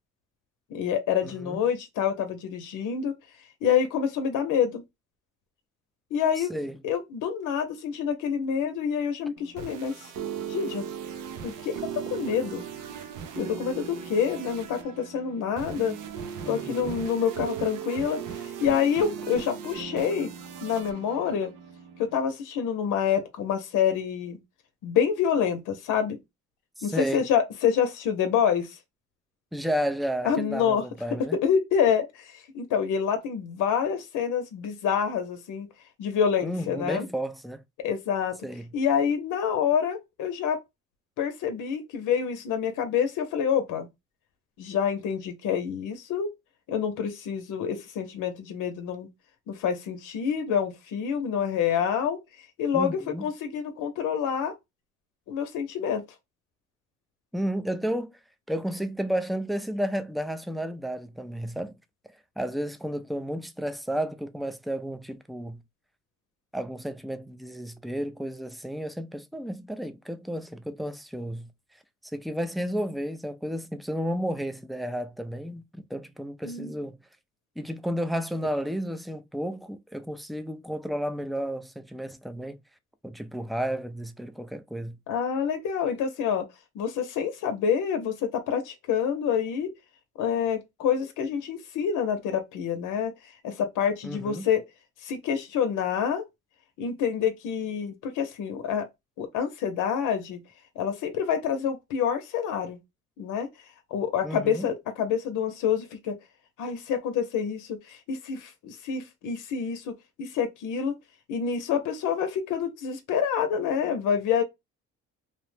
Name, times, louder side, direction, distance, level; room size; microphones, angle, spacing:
voice 1, 0.7-3.1 3.6-4.8 6.1-6.5 6.8-10.1 10.5-10.9 11.4-11.7 12.1-12.7 13.4-16.0 16.5-20.3 20.6-21.5 22.0-24.4 24.8-26.2 26.8-28.8 30.2-30.8 31.4-35.7 36.0-37.1 37.8-38.4 38.7-40.6 41.2-43.9 44.6-46.3 46.7-49.1 49.5-52.2 52.6-54.5 55.3-56.0 76.4-76.7 85.1-86.4 86.7-89.7 90.2-94.6 95.0-96.2 96.8-98.9 99.2-100.4 100.8-102.8 103.2-103.5 103.9-106.2 106.6-110.9 111.3-114.4, left 7 dB, 85° left, 0.7 m, -27 dB
voice 2, 1.2-1.6 6.4-6.8 16.4-16.9 26.8-27.2 29.5-31.4 36.4-37.6 38.4-38.7 52.7-53.3 57.3-58.1 58.5-61.7 62.4-65.6 66.5-71.5 72.1-75.6 75.9-77.0 77.6-82.6 83.0-85.0 94.0-94.5 104.2-104.7, equal, ahead, 0.3 m, -32 dB
sound 1, 9.4-22.2, right 8 dB, 90° right, 0.7 m, -38 dB
2.8 x 2.0 x 3.2 m
cardioid pair, 90°, 30 cm